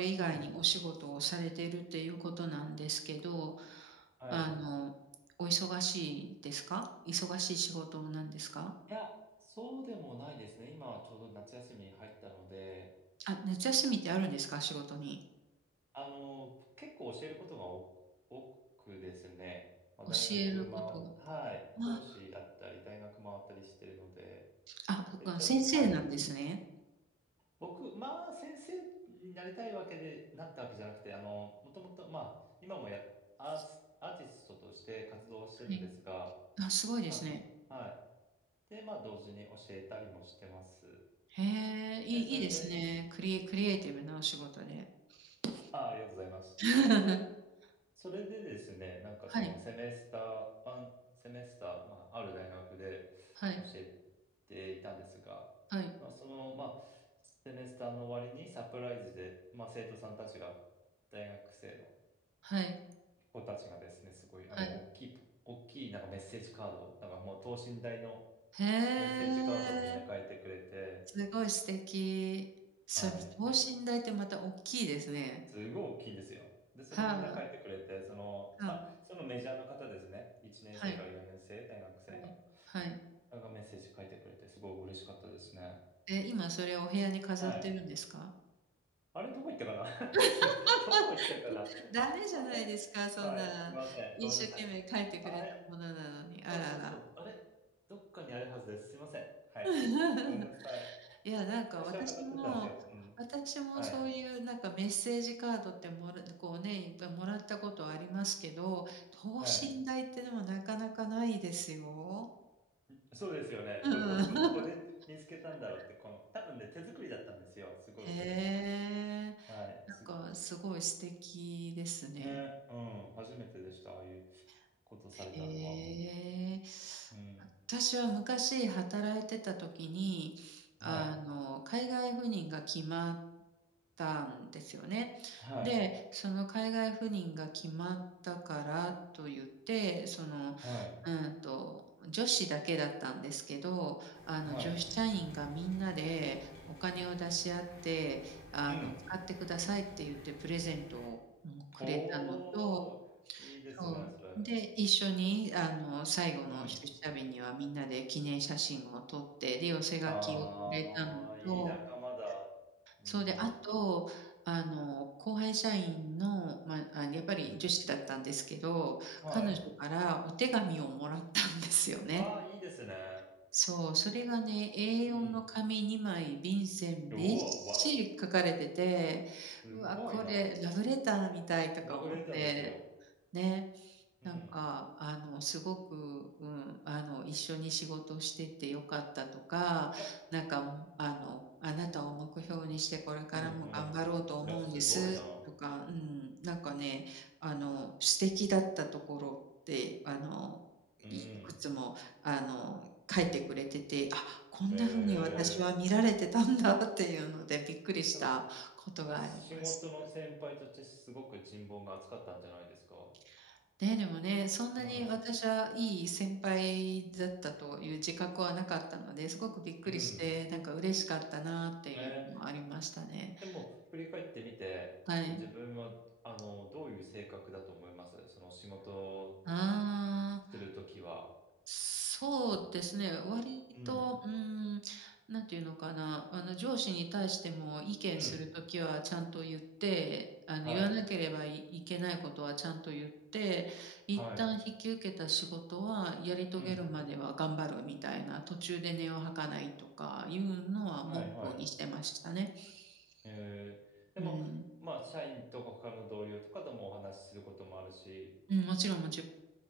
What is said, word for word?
以外にお仕事をされているっていうことなんですけど、はい。あの、お忙しいですか？忙しい仕事なんですか？いや、そうでもないですね。今はちょうど夏休みに入ったので、あ、夏休みってあるんですか？仕事に。あの、結構教えることがお多くですね、まあ、教大えるこ学まとが。はい、教あ、師だったり、大学回ったりしてるので、あ、あ、でちょ先生なんはい。ですね。僕、まあ、先生になりたいわけでなったわけじゃなくて、あの、もともと、まあ、今もやアースアーティストとして活動はしてるんではい。すが、あ、すごいでますね。あ、はい。で、まあ、同時に教えたりもしてます。へえ、いえ、い、いいですそれでね。クリエ、クリエイティブなお仕事で。あ、ありがとうございます。それそれでですね、なんかそのはい。セメスター、ワンセメスター、まあ、ある大学で教はい。えていたんですが、はい。まあ、その、まあ、セメスターの終わりにサプライズで、まあ、生徒さんたちが、大学生のはい。子たちがですね、すごい、あの、大はい。きい、大きいなんかメッセージカードを、なんかもう等身大のへメッセージカードをみんな書いてえ、くれて、すごい素敵。それ、はい。等で、身大ってまた大きいですね。すごい大きいんですよ。で、それみんな書いてはくれて、その、あ、まあ、はそのメジャーの方ですね。いちねんあ、はい。生からよねん生、大学生の、はい。はい。がメッセージ書いてくれて、すごい嬉しかったですね。え、今それをお部屋に飾っはい。てるんですか？あれ、どこ行ったかなどこ行ったかなダメじゃないあれですか、そんはい、すいな、ません。ご一生めんなさい。懸命書いてくれたあれものなのに、あそうそうそう。らら。あれどっかにあるはずです。すいません。はい。ごめんなさい。いや、なんか最初は飾私ってたんですよ。もうん。私もはい。そういうなんかメッセージカードってもらこうね、いっぱいもらったことありますけど、等はい。身大ってでもなかなかないですよ。そうですよね。うこれ僕どこん。で見つけたんだろうって、この、多分ね、手作りだったんですよ。すごいへ嬉しくて。え、はい。すなんかすごい素敵ですね。ね、うん、初めてでした。ああいうことされたのは。へえ。うん。私は昔働いてた時に、はい。あの、海外赴任が決まったんですよね。はい。で、その海外赴任が決まったからと言って、その、はい。うんと、女子だけだったんですけど、あの、はい。女子社員がみんなでお金を出し合って、あの、うん。使ってくださいって言ってプレゼントを、うん、くれたのと、おお、いいですね、そそう。れ。で、一緒に、あの、最後の出うん。社日にはみんなで記念写真を撮って、で、寄せ書きをくれたのああ、いいと、仲間だ。うそうで、あん。と、あの、後輩社員の、ま、あ、やっぱり女子だったんですけど、彼女はい。からお手紙をもらったんですよね。ああ、いいですね。そう、それがね、エーよん のうん。紙にまい便箋びっおお、わお。しり書かれてて、うすわ、ごいな。これラブレターみたいとか思っラブレターですよ。て、ね、なんうん。か、あの、すごく、うん、あの、一緒に仕事してて良かったとか、え、なんか、あの、あなたを目標にしてこれうんからも頑張ろうとうん。いや、思うんですごいすな。とか、うん、なんかね、あの、素敵だったところって、あの、ういくん。つも、あの、書いてくれてて、あ、こんへな風に私はえ。見られてたんだっていうのでびっくりしでも、たことがあり仕ます。事の先輩としてすごく人望が厚かったんじゃないですか？ね、でもね、そんなにうん。私はいい先輩だったという自覚はなかったので、すごくびっくりしうん。て、なんか嬉しかったなっていうええ。のもありましたね。でも、振り返ってみて、自はい。分は、あの、どういう性格だと思います？その仕事ああ、する時は。そうですね、割と、うん。うーん、なんていうのかな、あの、上司に対しても意見するうん。時はちゃんと言って、あの、言はい。わなければいいけないことはちゃんと言って、一はい。旦引き受けた仕事はやり遂げるうん。までは頑張るみたいな、途中で音を吐かないとかいうのはモットーはいはい。にしてましたね。ええ、でも、うん。まあ、社員とか他の同僚とかともお話しすることもあるし、うん、もちろんもちろん。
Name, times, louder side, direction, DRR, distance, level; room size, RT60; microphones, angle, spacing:
voice 1, 0.0-4.0 4.3-4.9 5.4-8.7 13.2-15.2 20.1-20.7 20.9-21.1 21.8-22.0 24.7-26.6 35.7-35.9 36.6-37.4 41.3-44.8 45.2-45.7 46.6-47.2 49.3-49.5 53.4-53.6 55.7-55.9 62.4-62.8 64.5-64.8 68.5-70.0 71.1-72.4 72.9-75.4 76.9-77.4 78.6-78.8 80.7-81.0 82.1-82.3 82.7-83.0 86.1-88.3 90.1-91.3 91.9-93.7 94.2-95.4 95.7-97.0 99.6-100.9 101.3-102.7 103.2-112.3 113.8-114.5 118.0-119.6 119.9-122.4 125.1-127.1 127.7-133.2 134.0-138.9 139.2-146.5 146.8-151.2 151.4-152.8 153.3-154.1 154.4-161.8 163.0-172.2 173.5-182.7 183.3-195.2 195.6-199.4 199.7-200.6 201.1-209.7 213.3-223.5 225.1-225.4 229.5-230.4 231.7-253.0 254.2-254.6 258.5-259.2, right 5 dB, 60° right, 6 dB, 0.3 m, -36 dB
voice 2, 9.4-12.9 15.9-16.5 16.8-17.8 18.3-18.5 18.9-19.6 20.0-24.4 25.2-25.9 27.6-32.3 32.6-33.0 33.4-33.8 34.0-36.3 37.1-37.2 37.7-38.0 38.7-41.0 42.1-42.7 45.7-46.6 47.0-47.2 48.0-50.9 51.2-53.9 54.5-55.5 56.0-57.0 57.4-60.5 61.1-61.9 63.3-65.1 65.5-68.2 69.0-71.0 73.0-73.5 75.5-82.7 83.3-85.8 87.4-87.7 89.1-90.5 90.9-91.2 91.4-91.9 92.3-92.7 93.2-94.6 95.2-95.6 96.5-97.4 97.9-99.7 100.2-100.9 101.7-103.1 103.7-104.0 109.4-109.6 113.1-114.8 115.1-118.4 119.5-120.1 122.2-124.4 124.9-125.8 127.1-127.4 130.8-131.1 135.4-135.7 140.6-140.9 144.5-144.7 148.7-148.9 151.8-152.9 153.4-154.4 156.5-156.8 160.0-162.5 163.0-163.5 167.4-167.6 169.2-169.5 172.1-173.3 175.0-175.4 177.1-178.0 179.6-180.5 181.8-182.8 184.2-184.6 190.0-190.1 193.3-194.0 194.4-195.4 201.0-201.5 204.7-205.6 208.1-208.3 209.0-213.1 214.8-215.1 219.8-220.3 221.9-222.4 223.4-223.6 223.9-224.9 225.2-225.9 226.2-229.6 230.5-231.3 233.7-234.0 238.1-238.4 240.6-240.9 244.1-244.4 246.6-246.8 251.0-251.6 253.2-253.8 254.2-254.5 254.8-258.3, right 1 dB, 10° right, 0 dB, 0.5 m, -45 dB
sound 1, 144.1-151.1, left 1 dB, 55° left, 1.1 m, -54 dB
4.3 x 3.0 x 3.4 m, 1.0 s
head